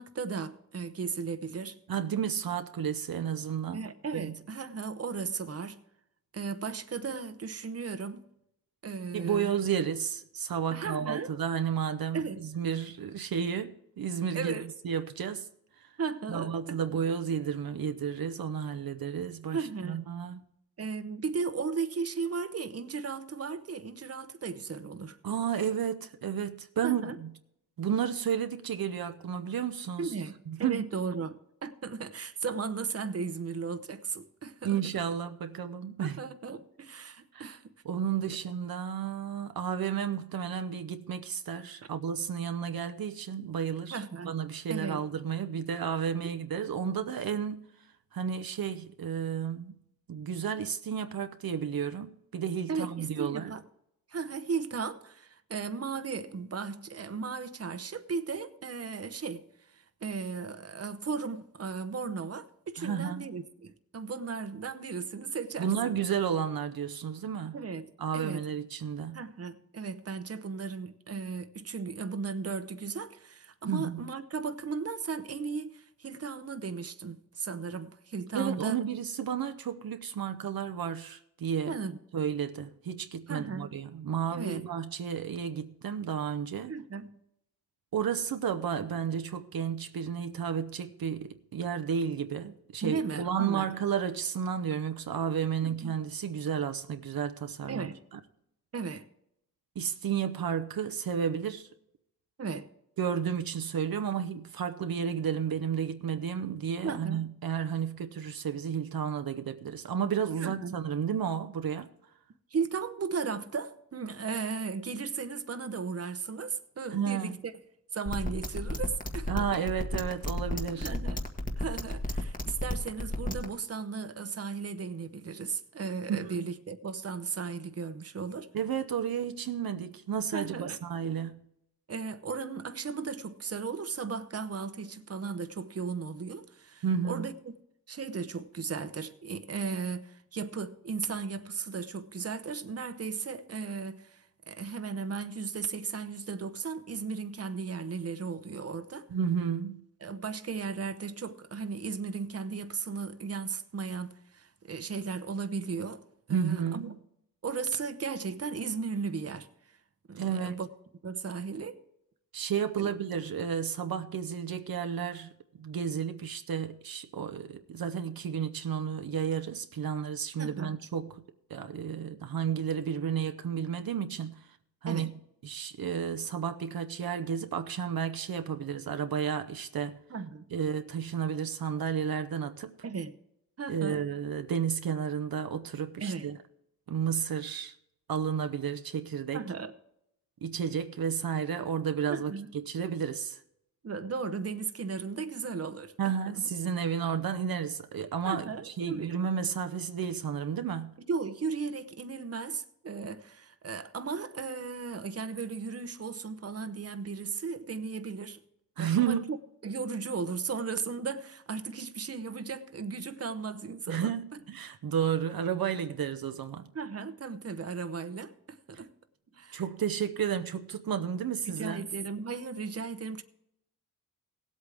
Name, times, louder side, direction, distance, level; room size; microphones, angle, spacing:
voice 1, 0.0-1.8 3.7-5.8 6.3-8.2 8.8-9.5 10.7-11.3 12.1-12.4 14.3-14.7 16.0-16.8 19.5-20.0 20.8-25.2 26.8-27.2 30.0-34.8 36.0-37.6 38.2-38.4 43.9-44.3 44.7-45.0 46.2-46.3 52.7-53.6 54.1-66.0 67.5-68.4 69.1-78.8 81.7-82.0 83.3-83.7 84.3-84.6 86.7-87.2 92.8-93.7 95.6-96.0 97.7-98.0 98.7-99.1 102.4-102.7 106.8-107.2 110.4-110.7 112.5-117.5 117.9-119.6 120.7-121.2 121.6-128.5 130.3-130.8 131.9-137.3 137.9-149.1 150.0-156.0 156.3-156.9 157.4-159.5 160.1-160.7 161.0-161.8 162.8-163.0 170.4-170.8 174.8-175.1 180.1-180.5 182.8-183.2 183.6-184.0 186.0-186.3 189.3-189.7 192.1-192.5 193.8-196.4 198.2-199.1 201.1-208.4 208.8-209.2 209.6-214.1 216.7-218.9 219.3-219.6 221.5-223.2, right 5 dB, 40° right, 0.9 m, -36 dB
voice 2, 1.9-3.9 4.1-4.3 9.1-14.5 14.8-15.5 15.8-15.9 16.3-20.4 25.2-27.3 27.8-30.1 30.5-30.9 34.6-36.2 37.3-37.6 37.8-44.0 44.2-47.6 48.1-49.8 50.1-53.6 62.8-63.3 65.6-67.5 68.0-69.2 73.7-74.1 78.3-81.7 82.1-86.7 87.9-97.9 99.8-101.7 103.0-111.9 116.9-117.4 119.3-120.9 126.1-126.4 128.5-131.4 136.8-137.3 149.1-149.8 156.3-157.0 160.2-160.6 162.3-171.2 171.5-174.5 174.8-175.1 175.4-180.0 180.5-182.7 183.7-186.4 186.9-187.7 188.1-189.4 190.4-193.4 196.0-200.9 208.8-209.3 213.9-216.7 219.5-221.8, right 8 dB, 75° right, 0.8 m, -32 dB
sound 1, 118.1-123.4, left 1 dB, 20° left, 1.6 m, -32 dB
17.5 x 8.3 x 3.5 m
wide cardioid pair, 90°, 36 cm